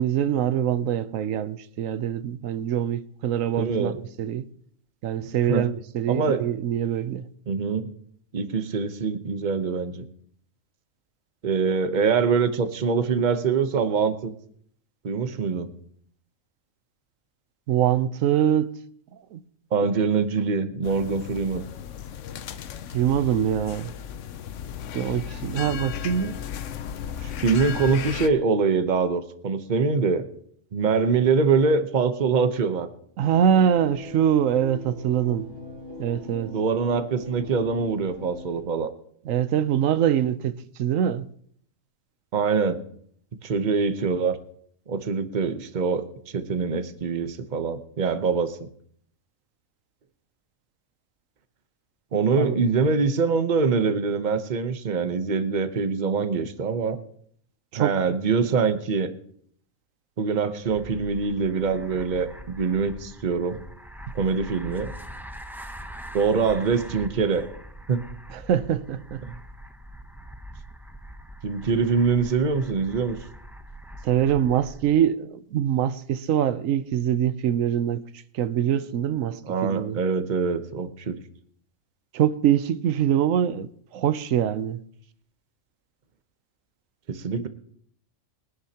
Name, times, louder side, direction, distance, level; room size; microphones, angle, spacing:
voice 1, 0.0-3.9 4.2-4.4 5.0-7.3 17.7-18.7 19.3-19.4 19.8-19.9 22.9-23.9 24.9-26.4 33.2-35.5 36.0-36.6 39.2-41.2 52.3-52.6 57.7-57.9 68.3-69.2 74.0-78.0 78.3-80.0 82.1-84.8, right 9 dB, 85° right, 1.1 m, -24 dB
voice 2, 3.6-4.0 5.5-5.7 6.1-6.5 7.5-7.9 8.3-10.0 11.4-14.3 15.0-15.7 19.7-21.6 27.2-30.3 30.7-32.9 36.5-38.9 42.3-42.8 43.4-44.4 44.9-48.7 52.1-57.0 57.7-59.1 60.2-63.6 64.1-64.9 66.1-67.5 67.9-68.0 69.2-69.4 71.4-73.2 79.4-81.2 87.1-87.5, right 5 dB, 40° right, 1.0 m, -24 dB
sound 1, 20.8-28.3, left 8 dB, 75° left, 1.0 m, -35 dB
sound 2, 33.2-38.6, left 2 dB, 60° right, 5.6 m, -41 dB
sound 3, 60.7-75.1, right 1 dB, ahead, 0.5 m, -43 dB
23.0 x 11.0 x 2.9 m
omnidirectional pair, 1.3 m